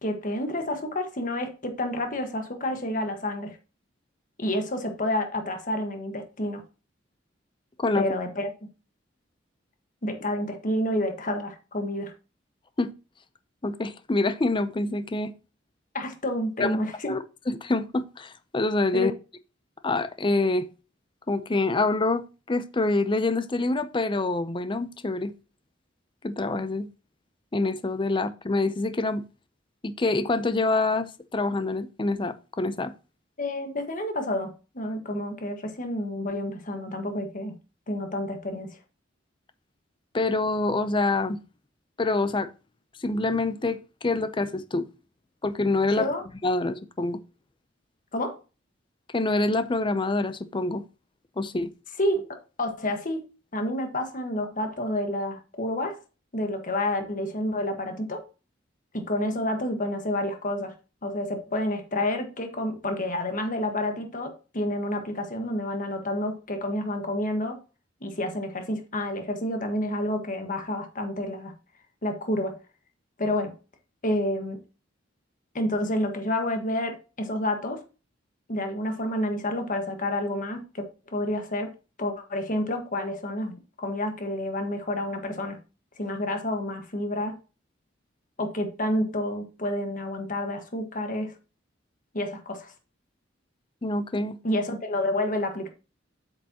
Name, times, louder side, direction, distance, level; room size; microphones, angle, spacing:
voice 1, 0.0-3.6 4.4-6.6 7.9-8.5 10.0-12.1 15.9-17.2 18.9-19.1 33.4-37.5 37.9-38.8 46.0-46.2 48.1-48.4 52.0-53.2 53.5-56.0 56.3-58.2 58.9-60.7 61.0-67.6 68.0-71.5 72.0-72.6 73.2-73.5 74.0-74.6 75.5-77.8 78.5-85.6 86.0-87.4 88.4-91.3 92.1-92.7 94.4-95.7, left 1 dB, 45° left, 1.4 m, -29 dB
voice 2, 13.6-15.3 16.6-16.8 17.0-19.1 19.8-20.7 21.3-25.3 26.2-26.9 27.5-29.2 29.8-32.9 40.1-41.4 42.0-42.5 43.0-44.9 45.4-46.0 46.4-47.2 49.1-50.8 51.4-51.7 93.8-94.4, left 2 dB, 25° left, 0.6 m, -26 dB
8.4 x 6.5 x 2.9 m
head